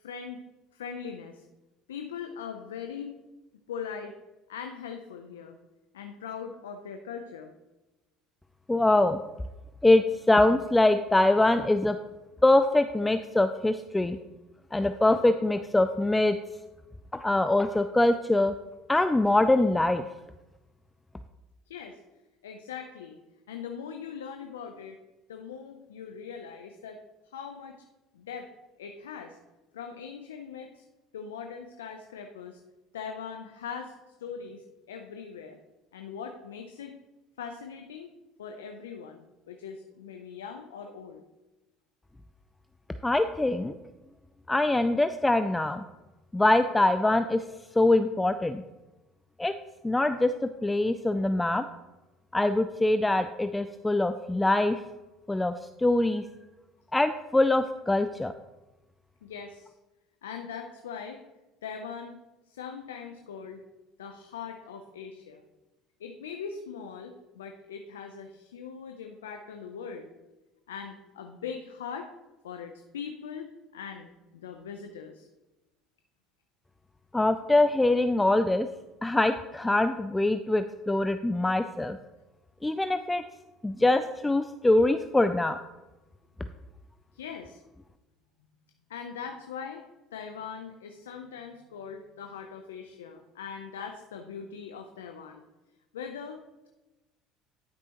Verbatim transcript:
friend friendliness. People are very polite and helpful here and proud of their culture. Wow, it sounds like Taiwan is a perfect mix of history and a perfect mix of myths, uh, also culture, and modern life. Yes, exactly. And the more you learn about it, the more you realize that how much depth it has. From ancient myths to modern skyscrapers, Taiwan has stories everywhere. And what makes it fascinating for everyone, which is maybe young or old. I think I understand now why Taiwan is so important. It's not just a place on the map. I would say that it is full of life, full of stories, and full of culture. Yes, and that's why Taiwan, sometimes called the heart of Asia. It may be small, but it has a huge impact on the world and a big heart for its people and the visitors. After hearing all this, I can't wait to explore it myself, even if it's just through stories for now. Yes, and that's why Taiwan is sometimes called the heart of Asia, and that's the beauty of Taiwan. Whether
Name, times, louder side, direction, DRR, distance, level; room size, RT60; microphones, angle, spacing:
voice 1, 0.0-0.4 0.7-1.5 1.9-3.2 3.7-4.1 4.5-5.6 5.9-7.5 21.7-22.0 22.4-23.2 23.5-25.0 25.3-27.0 27.2-27.9 28.1-28.5 28.8-29.4 29.7-30.8 31.1-32.6 32.9-35.6 35.9-37.0 37.4-38.1 38.4-41.2 59.2-59.7 60.2-61.2 61.6-62.2 62.5-63.6 64.0-65.4 66.0-70.1 70.7-72.1 72.4-75.3 87.1-87.6 88.9-89.8 90.1-95.4 95.9-96.7, left 6 dB, 90° left, 5 dB, 0.6 m, -41 dB
voice 2, 8.7-9.2 9.8-12.0 12.4-14.2 14.7-16.4 17.1-18.5 18.9-20.0 43.0-43.7 44.5-45.8 46.3-47.4 47.8-48.6 49.4-49.5 49.8-50.3 50.6-51.6 52.3-54.8 55.3-55.5 55.8-56.2 56.9-58.3 77.1-78.7 79.0-82.0 82.6-83.2 83.6-85.6, left 2 dB, 10° left, 9 dB, 0.4 m, -23 dB
11.0 x 6.1 x 3.0 m, 1.1 s
hypercardioid pair, 70°, 0 cm